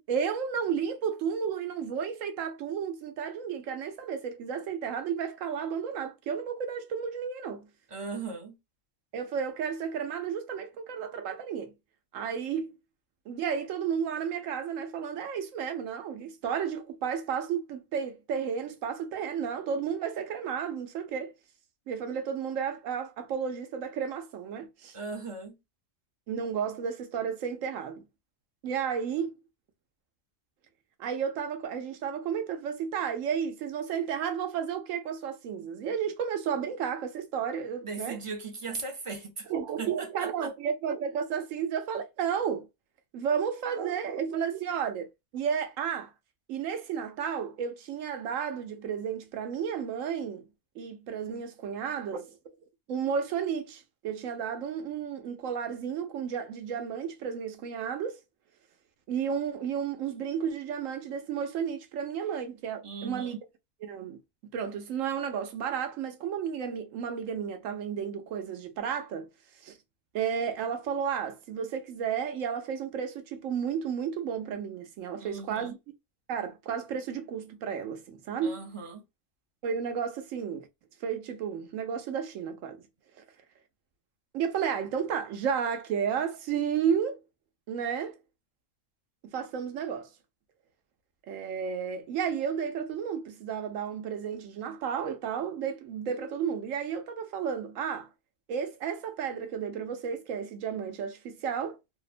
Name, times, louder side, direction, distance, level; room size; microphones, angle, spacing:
voice 1, 0.1-7.7 9.1-11.7 12.1-12.7 13.3-21.3 21.9-25.0 26.3-28.0 28.6-29.3 31.0-38.2 39.5-42.7 43.1-45.1 45.3-46.1 46.5-50.5 50.8-52.4 52.9-58.2 59.1-63.4 63.8-64.2 64.5-69.3 69.6-69.8 70.1-75.8 76.3-78.6 79.6-80.7 81.0-82.8 83.2-83.3 84.3-87.2 87.7-88.2 89.2-90.1 91.3-98.1 98.5-101.8, right 7 dB, 90° right, 1.0 m, -32 dB
voice 2, 7.9-8.6 24.9-25.6 37.8-39.5 39.8-40.5 62.8-63.4 75.2-75.7 78.4-79.0, right 4 dB, 40° right, 0.5 m, -38 dB
2.8 x 2.0 x 2.4 m
omnidirectional pair, 1.3 m